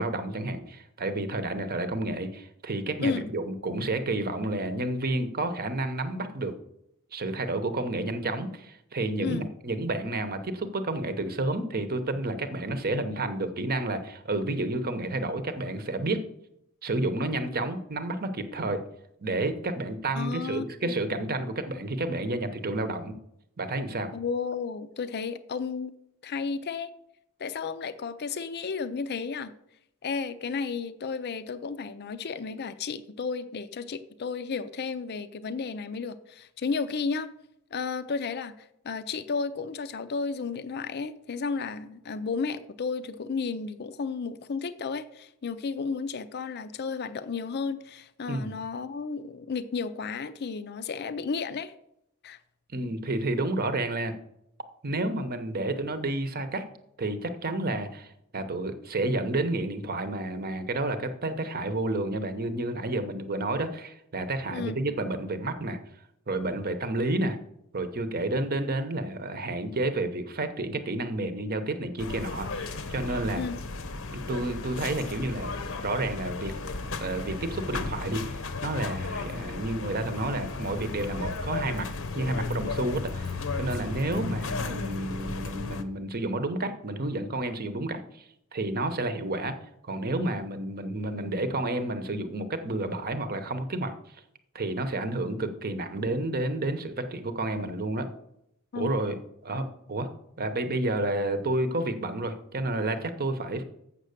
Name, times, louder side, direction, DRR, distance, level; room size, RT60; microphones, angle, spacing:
voice 1, 0.0-6.5 7.1-16.2 16.8-18.8 19.2-23.1 23.6-24.1 48.3-48.5 52.7-54.1 54.8-56.6 57.0-65.8 66.3-67.4 67.7-73.4 74.3-76.5 77.0-81.8 82.2-88.2 88.5-89.5 89.8-93.9 94.5-98.1 98.7-99.2 99.4-100.1 100.4-103.6, right 2 dB, 45° right, 9 dB, 0.9 m, -30 dB
voice 2, 20.1-20.9 24.1-25.9 26.2-26.9 27.4-29.5 30.0-37.3 37.7-51.7 52.2-52.4 64.5-64.9 73.3-73.6 98.7-98.9, left 5 dB, 50° left, 12 dB, 0.5 m, -33 dB
sound 1, 72.0-85.8, left 3 dB, 65° left, 0.8 m, -35 dB
7.5 x 6.6 x 6.6 m, 0.77 s
head